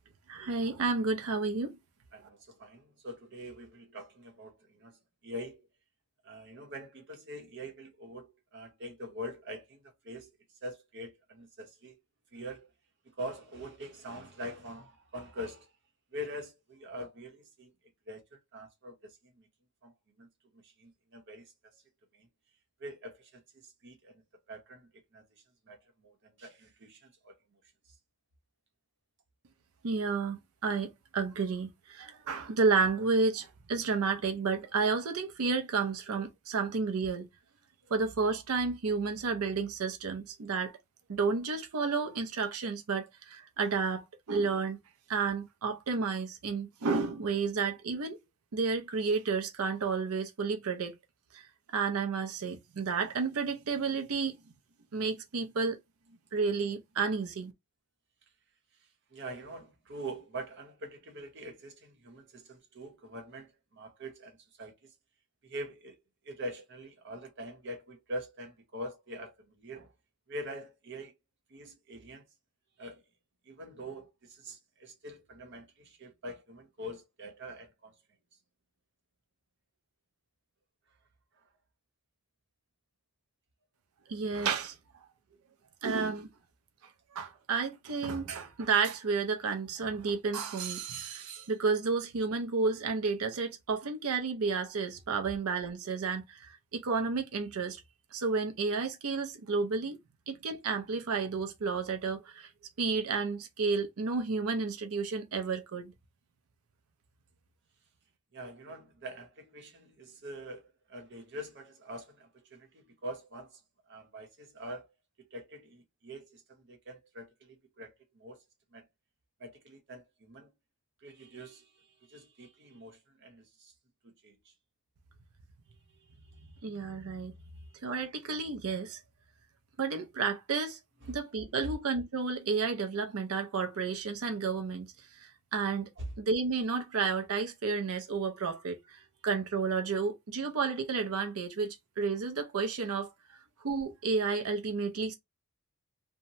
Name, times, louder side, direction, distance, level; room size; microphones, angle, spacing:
voice 1, 0.3-1.8 29.8-37.3 37.9-40.8 41.1-44.8 45.1-48.2 48.5-51.0 51.3-51.4 51.7-54.4 54.9-55.8 56.3-57.5 84.1-84.8 85.8-86.3 87.1-97.8 98.1-100.0 100.3-102.5 102.8-105.9 126.6-127.3 127.8-129.0 129.8-130.8 131.1-134.9 135.2-135.9 136.2-143.1 143.6-145.2, right 4 dB, 85° right, 0.5 m, -31 dB
voice 2, 2.1-5.7 6.2-10.3 10.6-12.0 12.3-12.7 13.0-15.7 16.1-17.7 18.1-19.5 19.8-21.8 22.1-22.3 22.8-24.2 24.5-25.2 25.6-27.6 27.9-28.0 58.8-64.9 65.4-66.0 66.2-69.9 70.3-71.1 71.5-72.3 72.8-73.0 73.4-78.0 81.3-81.5 108.3-113.6 113.9-114.9 115.2-118.4 118.7-118.9 119.4-120.5 121.0-123.7 124.0-124.5 125.9-126.8 127.6-127.9 131.0-131.2 131.6-131.7 136.0-136.1, equal, 55° right, 0.8 m, -44 dB
2.7 x 2.1 x 2.8 m
head